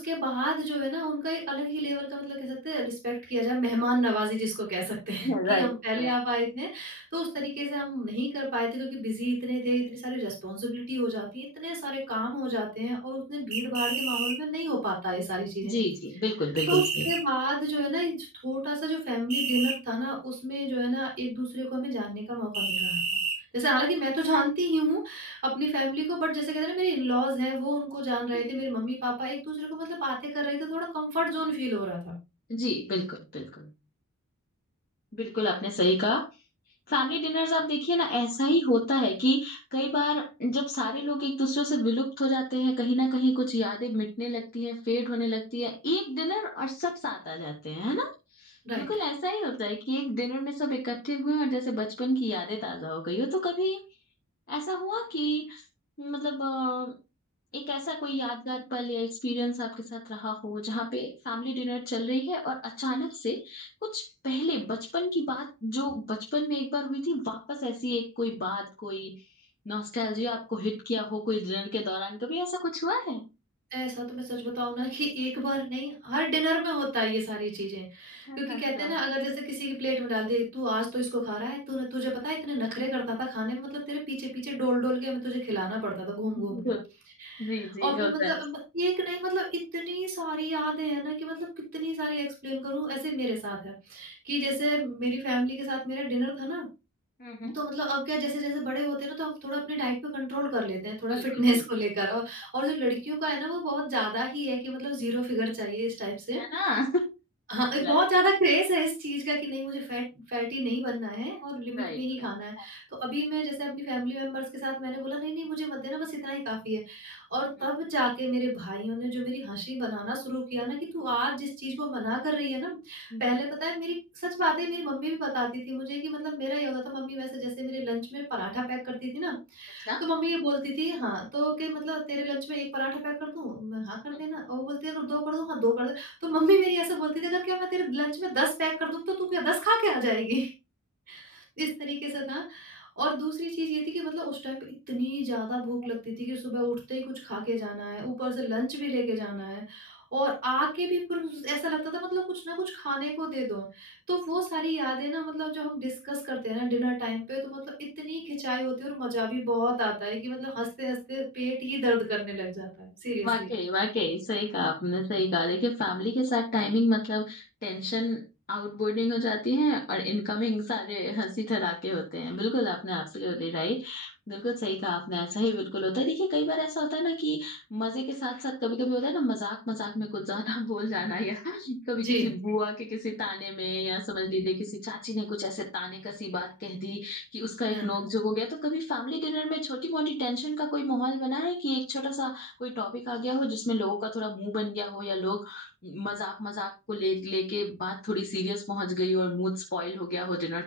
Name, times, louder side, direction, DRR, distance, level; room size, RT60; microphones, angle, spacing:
voice 1, 0.0-15.7 16.7-23.0 23.5-32.2 48.6-48.9 73.7-86.7 87.2-91.5 91.7-96.7 97.4-106.4 107.5-140.5 141.1-144.6 144.9-157.6 158.0-163.5 182.0-182.3 187.7-188.0, right 1 dB, 40° right, -2 dB, 4.0 m, -30 dB
voice 2, 5.2-6.1 15.6-17.1 28.3-28.4 32.5-33.7 35.1-36.3 36.9-48.1 48.4-53.8 54.5-55.6 56.0-56.9 57.5-69.1 69.6-73.2 78.2-78.9 86.3-86.8 87.4-88.4 97.2-97.6 101.1-101.6 106.3-107.1 107.8-108.0 111.7-112.3 112.6-112.7 123.1-123.2 129.9-130.0 154.6-154.7 163.2-168.2 168.5-200.6, left 1 dB, 45° left, -3 dB, 1.7 m, -30 dB
sound 1, 13.5-14.4 16.6-17.2 19.3-19.7 22.5-23.4, right 5 dB, 70° right, 3.2 m, -29 dB
12.5 x 5.6 x 2.7 m, 0.25 s
head